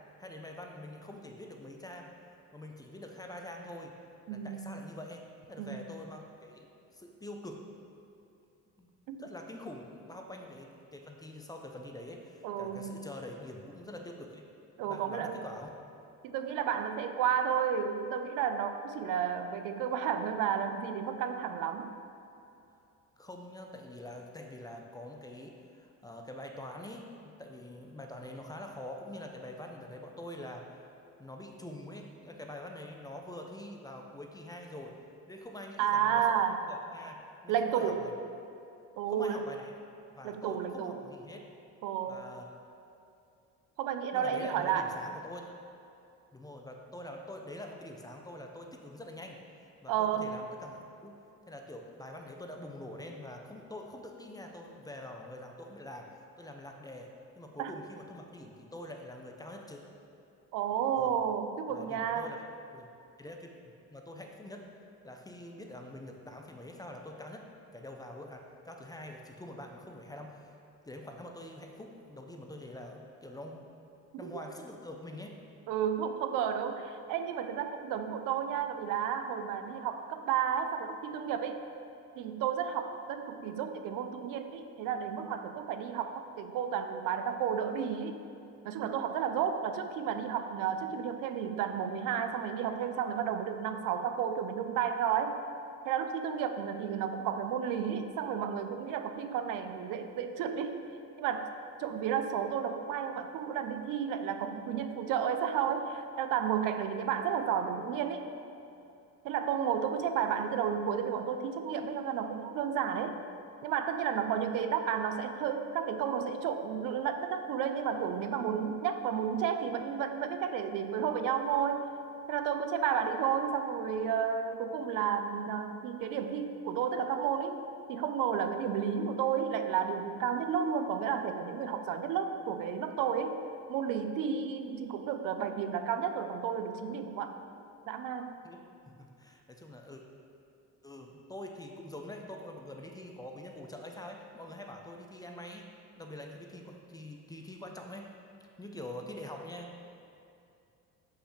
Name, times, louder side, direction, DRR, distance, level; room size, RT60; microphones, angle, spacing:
voice 1, 0.2-2.1 2.5-3.9 4.3-7.6 8.8-8.9 9.2-14.5 14.8-15.7 23.2-30.8 31.2-35.0 35.3-38.1 39.1-39.7 40.1-41.5 42.1-42.5 44.1-45.5 46.3-51.2 51.5-57.1 57.4-59.8 61.0-61.1 61.7-62.5 62.7-62.9 63.2-64.7 65.0-70.6 70.8-73.7 74.2-75.4 138.4-138.6 139.0-140.0 140.8-145.7 146.0-148.1 148.6-149.7, left 1 dB, 10° left, 2 dB, 0.5 m, -45 dB
voice 2, 4.3-4.8 5.6-5.9 9.1-9.2 12.4-13.0 14.8-15.4 16.2-21.9 35.8-36.7 37.5-38.1 39.0-39.6 40.2-41.0 41.8-42.3 43.8-44.9 49.9-50.4 57.6-57.7 60.5-62.3 74.1-74.3 75.7-81.6 82.2-88.2 88.6-95.4 95.8-100.8 101.2-101.5 101.8-108.3 109.2-113.2 113.6-121.9 122.3-127.6 127.9-133.4 133.7-137.4 137.9-138.4, right 8 dB, 75° right, 8 dB, 0.5 m, -32 dB
5.7 x 3.2 x 5.6 m, 2.6 s
cardioid pair, 90°, 32 cm